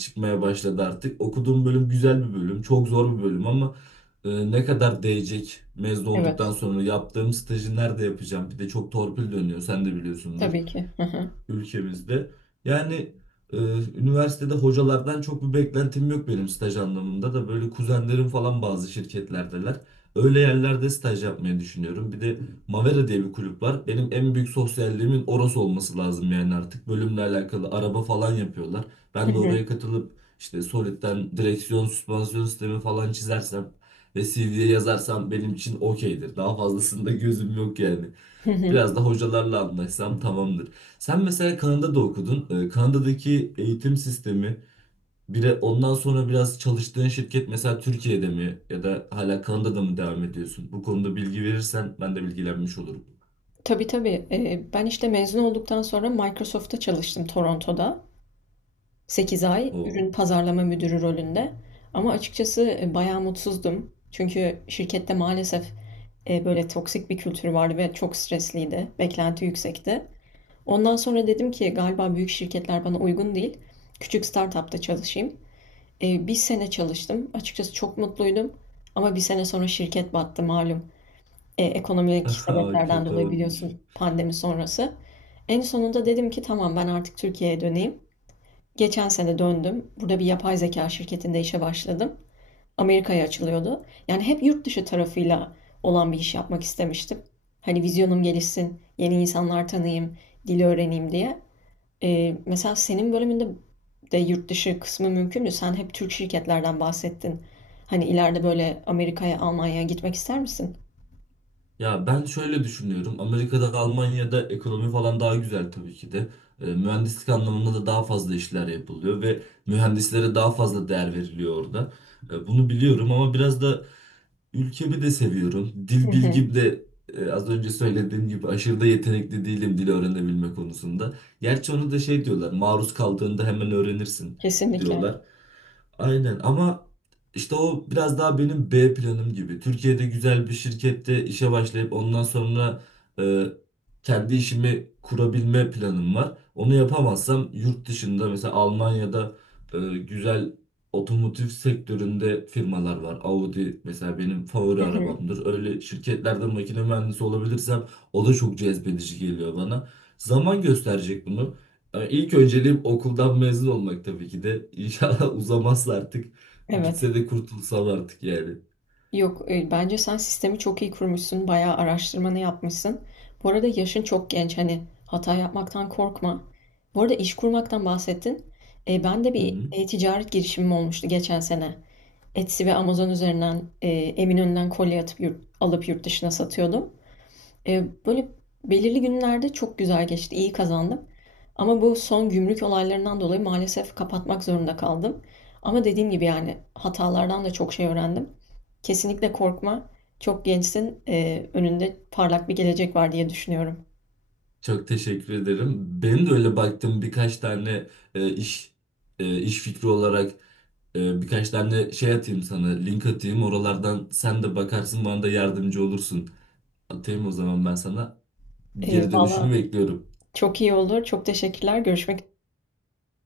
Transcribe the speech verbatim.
çıkmaya başladı artık. Okuduğum bölüm güzel bir bölüm. Çok zor bir bölüm ama e, ne kadar değecek mezun olduktan Evet. sonra yaptığım stajı nerede yapacağım? Bir de çok torpil dönüyor. Sen de biliyorsundur Tabii ki. Hı hı. ülkemizde. Yani e, üniversitede hocalardan çok bir beklentim yok benim staj anlamında da böyle kuzenlerim falan bazı şirketlerdeler. Öyle yerlerde staj yapmayı düşünüyorum. Bir de Mavera diye bir kulüp var. Benim en büyük sosyalliğimin orası olması lazım yani artık. Bölümle alakalı araba falan yapıyorlar. Hı Ben de hı. oraya katılıp işte Solid'den direksiyon, süspansiyon sistemi falan çizersem ve C V'ye yazarsam benim için okeydir. Daha fazlasında gözüm yok yani. Hı hı. Biraz da hocalarla anlaşsam tamamdır. Sen mesela Kanada'da okudun. Ee, Kanada'daki eğitim sistemi bir de ondan sonra biraz çalıştığın şirket mesela Türkiye'de mi ya da hala Kanada'da mı devam ediyorsun? Bu konuda bilgi verirsen ben de bilgilenmiş olurum. Tabii tabii. Ee, ben işte mezun olduktan sonra Microsoft'ta çalıştım Toronto'da. sekiz ay O ürün pazarlama müdürü rolünde. Ama açıkçası e, bayağı mutsuzdum. Çünkü şirkette maalesef e, böyle toksik bir kültür vardı ve çok stresliydi. Beklenti yüksekti. Ondan sonra dedim ki galiba büyük şirketler bana uygun değil. Küçük startupta çalışayım. E, bir sene çalıştım. Açıkçası çok mutluydum. Ama bir sene sonra şirket battı malum. E, ekonomik sebeplerden kötü dolayı olmuş. biliyorsun pandemi sonrası. En sonunda dedim ki tamam ben artık Türkiye'ye döneyim. Geçen sene döndüm. Burada bir yapay zeka şirketinde işe başladım. Amerika'ya açılıyordu. Yani hep yurt dışı tarafıyla olan bir iş yapmak istemiştim. Hani vizyonum gelişsin, yeni insanlar tanıyayım, dili öğreneyim diye. Ee, mesela senin bölümünde de yurt dışı kısmı mümkün mü? Sen hep Türk şirketlerden bahsettin. Hani ileride böyle Amerika'ya, Almanya'ya gitmek ister misin? Ya ben şöyle düşünüyorum. Amerika'da, Almanya'da ekonomi falan daha güzel tabii ki de. E, mühendislik anlamında da daha fazla işler yapılıyor ve mühendislere daha fazla değer veriliyor orada. E, bunu biliyorum ama biraz da ülkemi de seviyorum. Hı Dil hı. bilgim de e, az önce söylediğim gibi aşırı da yetenekli değilim dil öğrenebilme konusunda. Gerçi onu da şey diyorlar, maruz kaldığında hemen öğrenirsin Kesinlikle. diyorlar. Aynen ama işte o biraz daha benim B planım gibi. Türkiye'de güzel bir şirkette işe başlayıp ondan sonra e, kendi işimi kurabilme planım var. Onu yapamazsam yurt dışında mesela Almanya'da e, güzel otomotiv sektöründe firmalar var. Audi mesela benim favori Hı hı. arabamdır. Öyle şirketlerde makine mühendisi olabilirsem o da çok cezbedici geliyor bana. Zaman gösterecek bunu. Ama İlk önceliğim okuldan mezun olmak tabii ki de. İnşallah uzamazsa artık Evet. bitse de kurtulsam artık yani. Yok, e, bence sen sistemi çok iyi kurmuşsun. Bayağı araştırmanı yapmışsın. Bu arada yaşın çok genç. Hani hata yapmaktan korkma. Bu arada iş kurmaktan bahsettin. E, ben de Hı bir hı. e-ticaret girişimim olmuştu geçen sene. Etsy ve Amazon üzerinden e, Eminönü'nden kolye atıp yurt, alıp yurt dışına satıyordum. E, böyle belirli günlerde çok güzel geçti. İyi kazandım. Ama bu son gümrük olaylarından dolayı maalesef kapatmak zorunda kaldım. Ama dediğim gibi yani hatalardan da çok şey öğrendim. Kesinlikle korkma. Çok gençsin. Ee, önünde parlak bir gelecek var diye düşünüyorum. Çok teşekkür ederim. Benim de öyle baktığım birkaç tane e, iş e, iş fikri olarak e, birkaç tane şey atayım sana, link atayım. Oralardan sen de bakarsın, bana da yardımcı olursun. Atayım o zaman ben sana. Ee, Geri dönüşünü Valla bekliyorum. çok iyi olur. Çok teşekkürler. Görüşmek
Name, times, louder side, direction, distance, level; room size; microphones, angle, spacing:
voice 1, 0.0-10.5 11.5-12.3 12.6-13.1 13.5-19.8 20.2-28.9 29.1-30.1 30.4-33.7 34.1-44.6 45.3-53.0 59.7-60.0 82.2-83.6 111.8-124.2 124.5-126.8 127.1-134.3 134.8-135.2 135.5-135.7 136.0-136.8 137.3-142.9 143.2-143.5 144.0-149.3 149.7-150.5 150.9-161.5 161.9-168.6 179.4-179.7 204.6-208.7 209.2-210.3 210.9-216.3 216.9-218.1 218.7-220.0, right 2 dB, 35° right, 0.6 m, -24 dB
voice 2, 10.4-11.3 29.3-29.6 38.4-38.8 53.7-58.0 59.1-61.6 61.9-66.0 66.3-70.1 70.7-73.6 74.1-75.4 76.0-78.6 79.0-80.9 81.6-85.0 85.5-88.0 88.8-92.2 92.8-95.5 95.8-97.2 97.6-100.2 100.4-101.4 102.0-103.6 104.1-107.4 107.9-110.7 126.0-126.4 134.4-135.0 154.9-155.2 166.7-167.0 169.1-176.4 176.9-178.4 178.9-181.8 182.3-186.9 187.7-188.3 188.6-191.1 191.6-195.2 195.6-198.3 198.8-199.8 200.2-203.8 218.8-219.5 220.3-222.2, left 3 dB, 40° left, 0.5 m, -24 dB
6.0 x 2.6 x 3.0 m
head